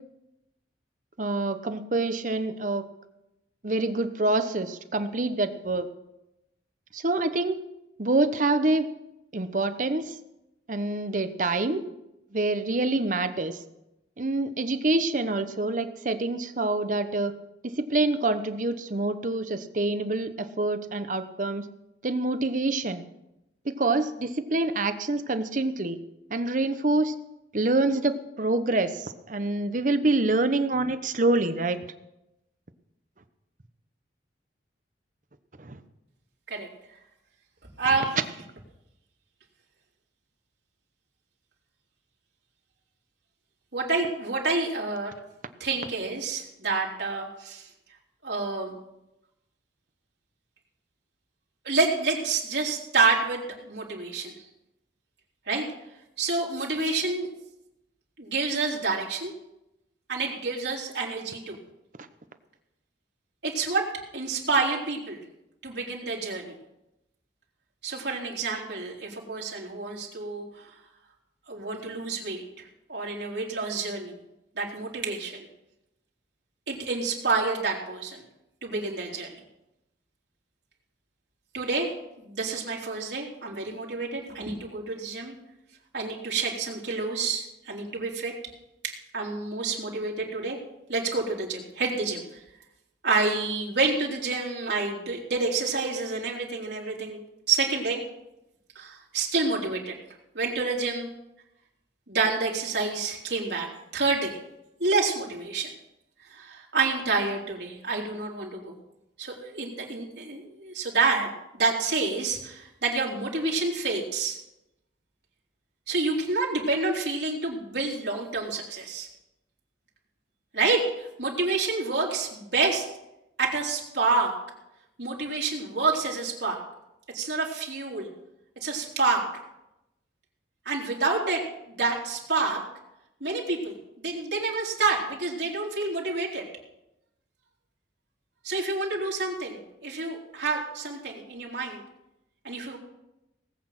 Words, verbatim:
uh, compassion, a very good process to complete that work. So I think both have their importance and their time where really matters. In education also, like settings how that uh, discipline contributes more to sustainable efforts and outcomes than motivation, because discipline actions constantly and reinforce learns the progress, and we will be learning on it slowly, right? Correct. Uh, what I what I uh, think is that uh, uh, let let's just start with motivation, right? So motivation gives us direction and it gives us energy too. It's what inspire people to begin their journey. So for an example, if a person who wants to uh, want to lose weight or in a weight loss journey, that motivation, it inspired that person to begin their journey. Today, this is my first day. I'm very motivated. I need to go to the gym. I need to shed some kilos. I need to be fit. I'm most motivated today. Let's go to the gym. Hit the gym. I went to the gym. I d- did exercises and everything and everything. Second day, still motivated. Went to the gym, done the exercise, came back. Third day, less motivation. I am tired today. I do not want to go. So in the in, in- so that that says that your motivation fades. So you cannot depend on feeling to build long-term success, right? Motivation works best at a spark. Motivation works as a spark. It's not a fuel. It's a spark. And without that that spark, many people they, they never start because they don't feel motivated. So if you want to do something, if you have something in your mind, and if you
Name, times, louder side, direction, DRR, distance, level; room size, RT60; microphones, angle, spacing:
voice 1, 1.2-2.9 3.6-5.9 6.9-7.6 8.0-8.9 9.3-10.2 10.7-11.8 12.3-13.6 14.2-17.3 17.6-21.7 22.0-23.0 23.6-26.0 26.3-27.1 27.5-31.8 35.6-35.8, right 2 dB, 45° right, 11 dB, 0.9 m, -26 dB
voice 2, 43.7-45.1 45.6-47.7 48.2-48.8 51.7-54.4 55.5-55.7 56.2-57.3 58.2-59.3 60.1-61.6 63.4-63.9 64.1-65.2 65.6-66.6 67.8-70.7 71.5-72.4 72.9-74.2 74.6-75.5 76.7-78.2 78.6-79.4 81.5-81.9 82.2-85.3 85.9-88.3 88.8-90.6 90.9-92.2 93.0-97.2 97.5-98.0 98.8-100.0 100.3-101.1 102.1-103.7 103.9-104.4 104.8-105.7 106.3-108.8 109.2-111.3 111.5-114.4 115.9-119.1 120.5-122.8 123.4-124.3 125.0-126.6 127.1-128.1 128.6-129.2 130.7-131.4 131.7-132.6 133.2-136.4 138.4-141.8 142.4-142.8, right 3 dB, 70° right, -3 dB, 3.6 m, -28 dB
19.0 x 8.5 x 5.9 m, 0.89 s
head